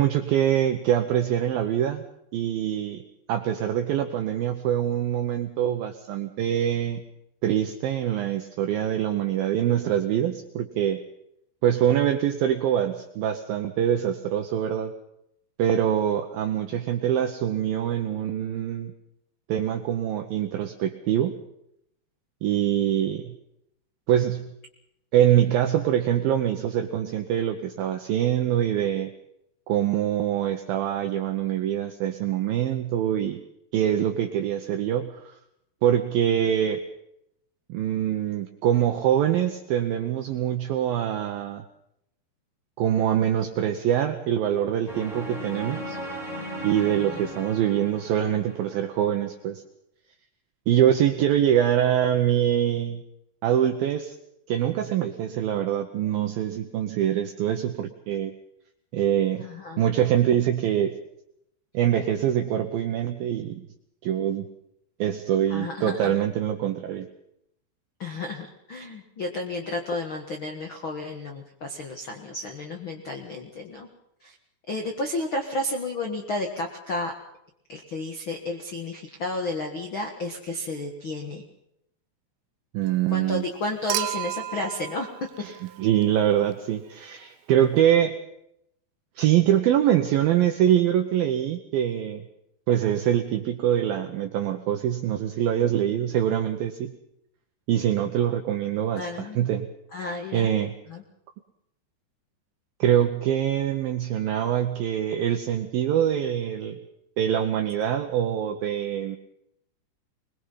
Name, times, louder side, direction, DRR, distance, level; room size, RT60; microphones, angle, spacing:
voice 1, 0.0-2.0 2.3-3.0 3.3-7.0 7.4-11.0 11.6-14.9 15.6-18.9 19.5-21.4 22.4-23.4 24.1-24.5 25.1-29.1 29.7-33.4 33.7-35.2 35.8-36.8 37.7-41.6 42.8-46.0 46.6-49.6 50.7-53.0 53.4-54.2 54.5-58.3 58.9-59.5 59.8-60.9 61.7-63.7 64.0-64.5 65.0-67.1 82.7-83.5 85.4-85.5 85.8-88.2 89.2-92.2 92.7-96.9 97.7-99.7 100.3-100.7 102.8-106.8 107.2-109.2, right 10 dB, 70° right, 5 dB, 2.4 m, -24 dB
sound 1, 44.9-49.0, equal, 10° left, 3.9 m, -37 dB
voice 2, 59.4-59.8 65.5-66.1 68.0-73.9 74.2-74.3 74.7-77.1 77.7-81.4 83.1-85.1 98.2-98.3 98.9-99.4 99.9-100.5 100.9-101.0, left 2 dB, 65° left, 3 dB, 1.2 m, -32 dB
Human group actions / Chink clink / Liquid, 83.9-86.3 87.8-87.9, right 14 dB, 85° right, 3.2 m, -33 dB
22.5 x 21.5 x 5.7 m, 0.77 s
omnidirectional pair, 5.0 m